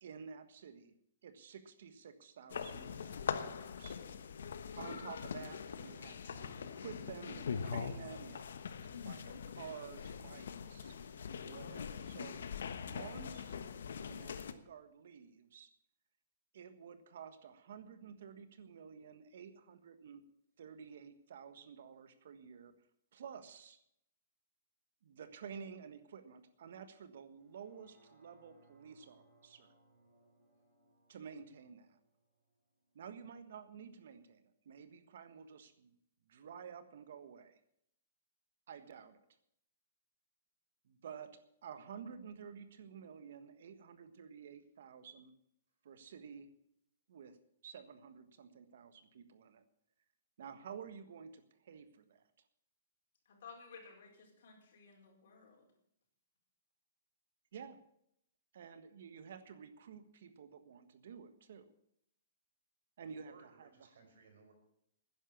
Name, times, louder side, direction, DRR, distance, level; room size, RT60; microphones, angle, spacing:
voice 1, 0.0-1.0 1.2-3.0 3.3-4.0 4.7-8.5 8.8-11.0 11.4-12.4 12.8-13.6 14.1-15.7 16.5-20.2 20.6-22.7 23.1-23.8 25.0-29.7 31.1-32.0 32.9-35.9 36.3-37.6 38.7-39.2 40.8-45.3 45.8-46.5 47.1-47.4 47.6-49.6 50.4-52.2 57.5-57.8 58.5-61.7 63.0-63.9, right 7 dB, 60° right, 11 dB, 1.5 m, -51 dB
sound 1, 2.5-14.5, left 6 dB, 80° left, 1.2 m, -43 dB
sound 2, 27.3-33.5 33.9-34.0, right 1 dB, 10° right, 3.6 m, -70 dB
voice 2, 53.2-55.7, left 5 dB, 55° left, -1 dB, 4.6 m, -56 dB
voice 3, 63.0-64.5, right 4 dB, 75° right, 4 dB, 5.5 m, -62 dB
12.0 x 10.5 x 8.5 m, 0.74 s
hypercardioid pair, 175°, 0 cm